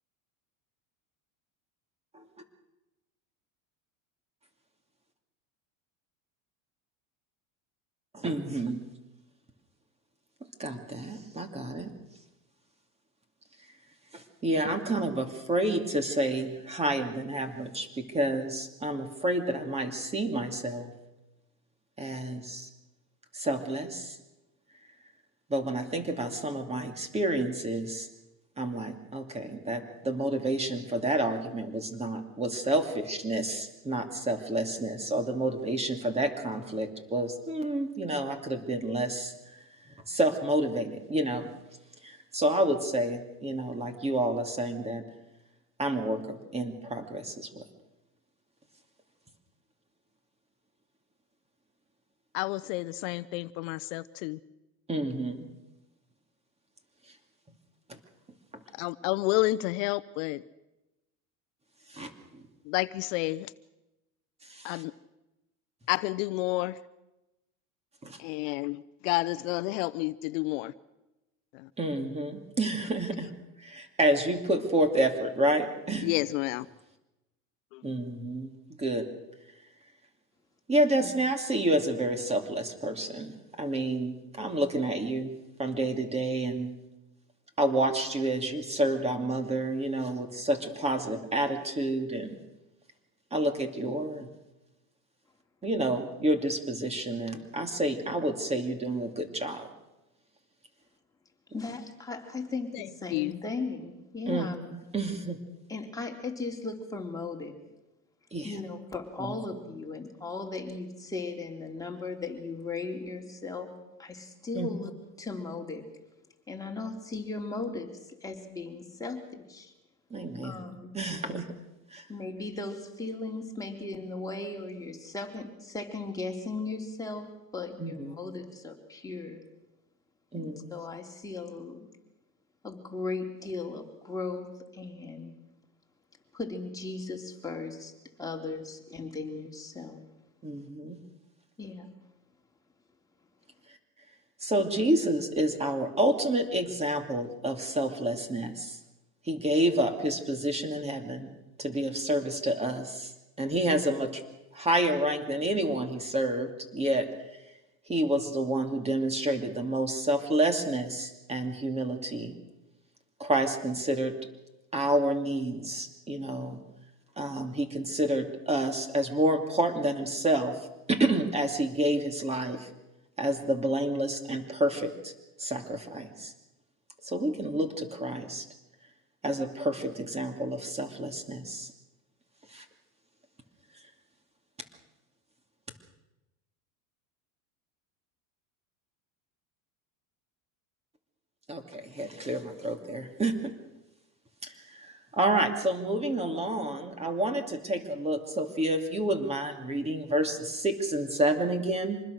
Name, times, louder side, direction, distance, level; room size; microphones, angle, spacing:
voice 1, 8.1-8.8 10.6-11.9 14.1-20.9 22.0-22.7 23.3-24.2 25.5-28.1 28.6-41.5 42.0-45.0 45.8-47.6 54.9-55.5 57.9-58.0 61.9-62.4 64.4-64.8 68.0-68.2 71.8-73.3 73.6-76.1 77.8-78.5 78.8-79.1 80.7-85.3 85.6-86.7 87.6-92.4 93.3-94.3 95.6-99.7 104.3-105.4 108.3-108.5 109.2-109.3 114.5-114.7 120.1-120.6 120.9-121.5 121.9-122.1 127.8-128.2 130.3-130.7 140.4-141.0 144.4-148.8 149.2-151.3 151.6-153.1 153.4-154.2 154.5-157.1 157.3-157.4 157.9-162.4 163.2-164.1 164.7-166.6 167.2-172.7 173.2-175.1 175.4-176.3 177.0-178.4 179.2-181.7 182.5-182.6 191.5-193.5 194.4-202.0, right 1 dB, 15° right, 2.7 m, -29 dB
voice 2, 52.3-54.4 58.8-60.4 62.7-63.5 64.6-64.9 65.9-66.8 68.2-70.7 76.0-76.6 103.1-103.4, left 20 dB, 70° left, 0.8 m, -30 dB
voice 3, 101.5-104.6 105.7-107.6 108.4-113.7 114.0-114.9 115.2-115.9 116.5-117.9 118.2-119.7 120.4-120.9 122.1-129.4 130.3-131.9 132.6-135.3 136.3-137.9 138.2-140.0 141.6-141.9, left 3 dB, 10° left, 3.4 m, -37 dB
26.0 x 20.5 x 6.5 m
supercardioid pair, 130°, 40 cm